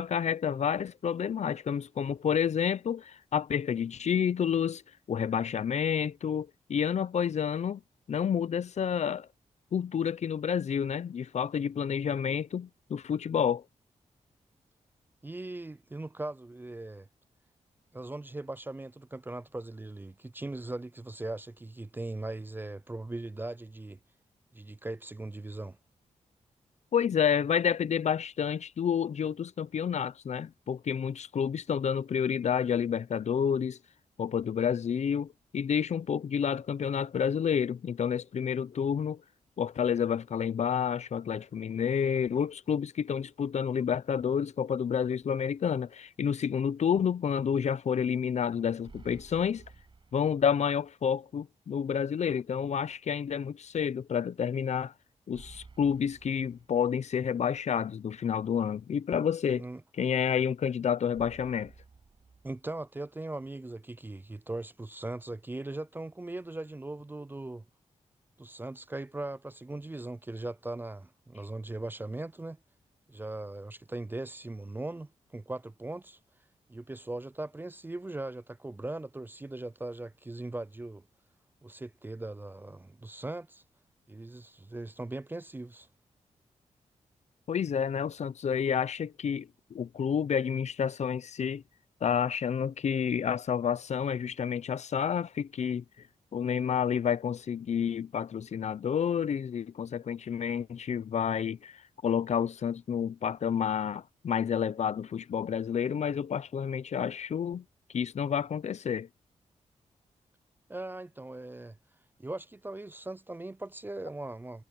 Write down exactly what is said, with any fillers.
acarreta várias problemáticas, como, por exemplo, a perca de títulos, o rebaixamento, e ano após ano não muda essa cultura aqui no Brasil, né? De falta de planejamento do futebol. E, e no caso, é, a zona de rebaixamento do Campeonato Brasileiro ali, que times ali que você acha que, que tem mais é, probabilidade de, de, de cair para a segunda divisão? Pois é, vai depender bastante do, de outros campeonatos, né? Porque muitos clubes estão dando prioridade à Libertadores, Copa do Brasil e deixam um pouco de lado o Campeonato Brasileiro. Então, nesse primeiro turno, Fortaleza vai ficar lá embaixo, o Atlético Mineiro, outros clubes que estão disputando Libertadores, Copa do Brasil e Sul-Americana. E no segundo turno, quando já forem eliminados dessas competições, vão dar maior foco no brasileiro. Então, eu acho que ainda é muito cedo para determinar os clubes que podem ser rebaixados no final do ano. E para você, Hum, quem é aí um candidato ao rebaixamento? Então, até eu tenho amigos aqui que, que torcem pro Santos aqui, eles já estão com medo já de novo do, do, do Santos cair para a segunda divisão, que ele já está na, na zona de rebaixamento, né? Já, eu acho que está em décimo nono com quatro pontos, e o pessoal já está apreensivo, já já está cobrando, a torcida já tá, já quis invadir o, o C T da, da- do Santos, eles eles estão bem apreensivos. Pois é, né? O Santos aí acha que o clube, a administração em si, está achando que a salvação é justamente a S A F, que o Neymar ali vai conseguir patrocinadores e, consequentemente, vai colocar o Santos num patamar mais elevado no futebol brasileiro, mas eu particularmente acho que isso não vai acontecer. Ah, então, é, eu acho que talvez o Santos também pode ser uma, uma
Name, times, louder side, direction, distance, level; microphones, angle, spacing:
voice 1, 0.0-4.8 5.1-7.8 8.1-9.3 9.7-13.6 26.9-33.8 34.2-39.2 39.6-49.6 50.1-54.9 55.3-59.6 60.0-61.7 87.5-91.6 92.0-95.8 96.3-107.6 107.9-109.1, left 7 dB, 60° left, 0.7 m, -29 dB
voice 2, 15.2-17.1 17.9-24.0 24.5-25.8 59.6-59.8 62.4-67.6 68.4-72.6 73.1-76.2 76.7-81.0 81.6-83.6 84.1-85.9 110.7-111.8 112.2-114.6, right 2 dB, 15° right, 0.4 m, -39 dB
sound 1, 48.8-50.9 51.2-51.3 55.3-57.3 61.1-63.1, right 4 dB, 40° right, 5.3 m, -54 dB
cardioid pair, 85°, 13 cm